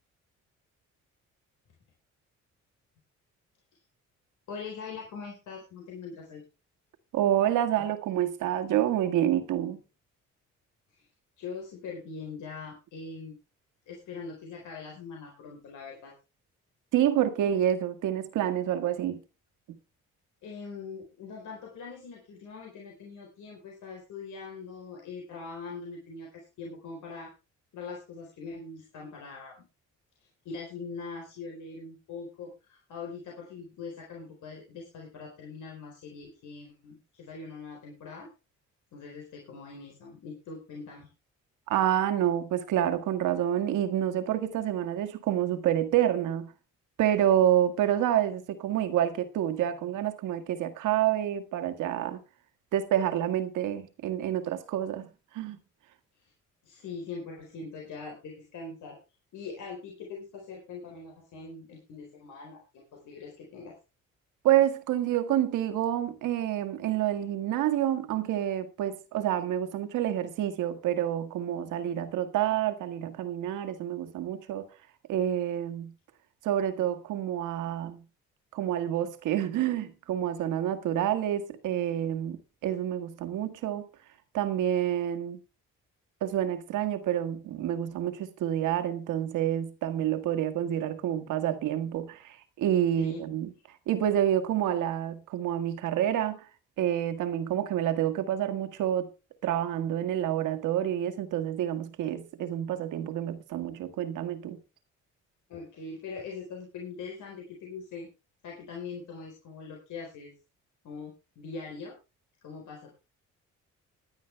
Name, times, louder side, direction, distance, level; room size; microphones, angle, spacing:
voice 1, 4.5-6.4 10.9-11.1 11.4-13.4 13.9-16.1 20.4-27.3 27.7-29.6 30.2-38.3 38.9-41.1 56.1-56.3 56.6-59.0 59.3-63.8 81.9-82.1 93.0-93.2 105.5-108.1 108.4-110.3 110.8-111.9 112.4-113.0, left 4 dB, 80° left, 4.2 m, -42 dB
voice 2, 7.1-9.8 16.9-19.2 19.7-19.8 41.7-46.5 47.0-52.2 52.7-55.1 55.3-55.6 64.4-74.7 75.1-75.9 76.4-78.0 78.5-83.9 84.3-85.4 86.2-93.5 93.9-96.4 96.8-99.1 99.4-104.6, right 11 dB, 85° right, 1.8 m, -28 dB
16.5 x 10.5 x 3.4 m
cardioid pair, 90°, 30 cm